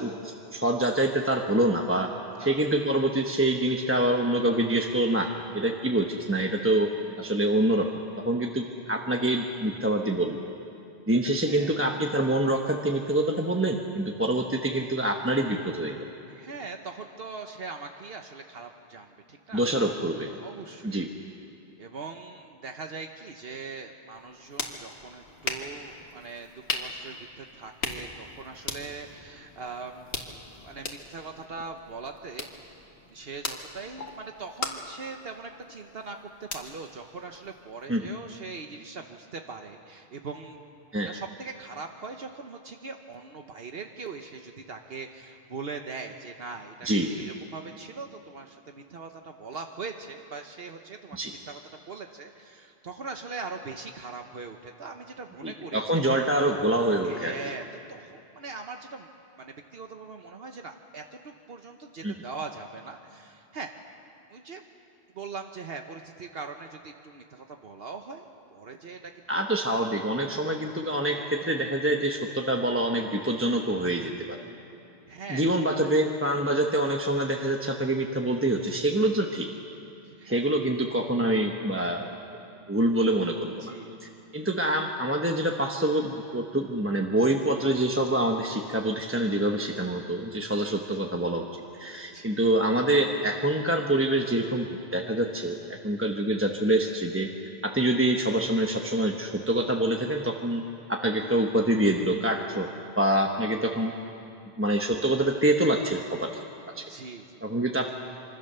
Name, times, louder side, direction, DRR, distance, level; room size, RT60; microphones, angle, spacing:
voice 1, 0.0-2.1 2.4-5.3 5.5-6.9 7.2-7.9 8.2-10.4 11.1-16.0 19.5-20.3 20.8-21.1 37.9-38.0 40.9-41.1 46.8-47.3 51.1-51.3 55.4-57.3 62.0-62.1 69.3-74.4 75.3-79.5 80.3-82.1 82.7-83.7 84.0-95.6 95.8-97.3 97.6-100.6 100.9-102.7 103.0-103.9 104.6-106.3 106.7-106.8 107.4-107.8, right 1 dB, 15° right, 2 dB, 1.0 m, -26 dB
voice 2, 2.3-2.7 11.3-11.9 16.3-19.9 20.2-21.4 21.8-30.1 30.6-40.6 41.0-51.6 51.9-56.2 57.0-63.7 64.3-64.7 65.1-68.2 68.5-69.5 71.1-71.4 75.1-75.6 80.0-80.5 83.6-84.1 90.6-90.9 92.1-92.4 101.3-101.4 106.9-107.4, right 4 dB, 65° right, 4 dB, 1.2 m, -41 dB
sound 1, 24.1-37.9, left 3 dB, 90° left, 2.1 m, -39 dB
25.5 x 25.0 x 6.8 m, 2.7 s
omnidirectional pair, 1.1 m